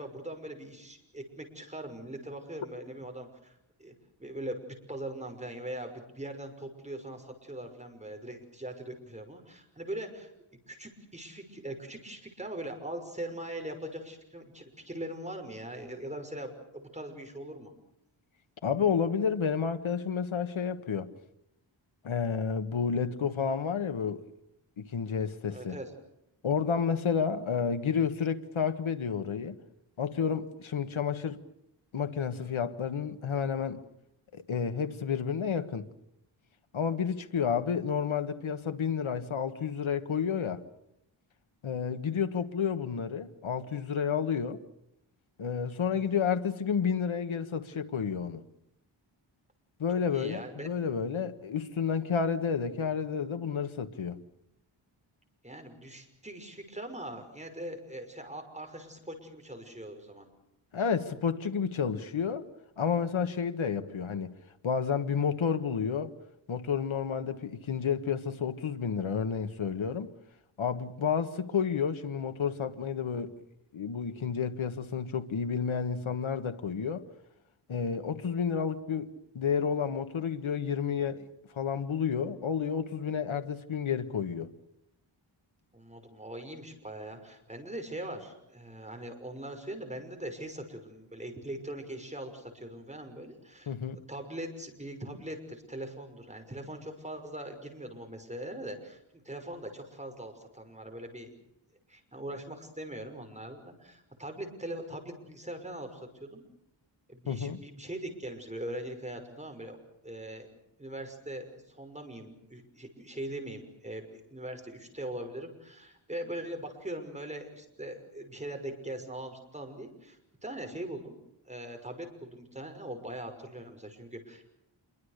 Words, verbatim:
buradan böyle bir iş, ekmek çıkar mı? Millete bakıyorum ya, ne bileyim adam e, böyle bit pazarından falan veya bir, bir yerden topluyor sonra satıyorlar falan, böyle direkt ticarete dökmüşler bunu. Hani böyle küçük iş fikri, küçük iş fikri ama böyle az sermayeyle yapılacak iş fikri, fikirlerin var mı ya? Ya da mesela bu tarz bir iş olur mu? Abi olabilir. Benim arkadaşım mesela şey yapıyor. Ee, bu Letgo falan var ya, bu ikinci el Evet, sitesi. evet. Oradan mesela e, giriyor, sürekli takip ediyor orayı. Atıyorum şimdi çamaşır makinesi fiyatlarının hemen hemen e, hepsi birbirine yakın. Ama biri çıkıyor abi, normalde piyasa bin liraysa altı yüz liraya koyuyor ya. E, gidiyor topluyor bunları, altı yüz liraya alıyor. E, sonra gidiyor ertesi gün bin liraya geri satışa koyuyor onu. Böyle Çok iyi böyle ya. Ben, böyle böyle üstünden kâr ede de kâr ede de bunları satıyor. yani düşük iş fikri ama yine de e, şey, a- arkadaşın sporcu gibi çalışıyor o zaman. Evet, spotçu gibi çalışıyor ama mesela şey de yapıyor, hani bazen bir motor buluyor. Motorun normalde pi- ikinci el piyasası otuz bin lira örneğin söylüyorum. Abi bazısı koyuyor, şimdi motor satmayı da böyle bu ikinci el piyasasını çok iyi bilmeyen insanlar da koyuyor. Ee, otuz bin liralık bir değeri olan motoru gidiyor yirmiye falan buluyor, alıyor, otuz bine ertesi gün geri koyuyor. Anladım. O iyiymiş bayağı ya. Bende de şey var. Ee, hani onların söyleyeyim de bende de şey satıyordum. Böyle elektronik eşya alıp satıyordum falan böyle. Hı hı. Tablet, bir tablettir, telefondur. Yani telefon çok fazla girmiyordum o meselelere de. Çünkü telefon da çok fazla alıp satan var. Böyle bir yani uğraşmak istemiyorum onlarla da. Ha, tablet, tele, tablet bilgisayar falan alıp satıyordum. E, Hı Bir, hı. bir, bir şey denk gelmişti böyle öğrencilik hayatım, tamam mı? Böyle e, üniversite sonda mıyım, ü- şey- şeyde miyim, e, üniversite üçte olabilirim. Ve böyle bakıyorum böyle işte e, bir şeyler denk gelsin alalım satalım diye. Bir tane şey buldum, e, tablet buldum bir tane, o bayağı hatırlıyorum mesela çünkü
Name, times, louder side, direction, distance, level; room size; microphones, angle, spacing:
voice 1, 0.0-3.9 4.2-10.3 10.7-17.7 25.5-25.9 45.9-46.0 50.1-50.7 55.4-60.3 85.7-93.7 94.1-99.0 99.2-101.3 101.9-106.4 107.1-109.8 110.0-110.5 110.8-121.1 121.5-124.5, right 1 dB, 15° right, 5.9 m, -41 dB
voice 2, 18.6-21.1 22.0-24.2 24.8-25.8 26.4-29.6 30.0-31.4 31.9-33.8 34.3-35.9 36.7-40.7 41.6-44.6 45.4-48.4 49.8-54.2 60.7-62.5 62.8-64.3 64.6-66.1 66.5-70.1 70.6-73.3 73.7-77.0 77.7-81.3 81.5-84.5 93.7-94.0 107.3-107.6, left 6 dB, 75° left, 1.6 m, -30 dB
27.5 x 23.5 x 6.7 m
wide cardioid pair, 105°, 48 cm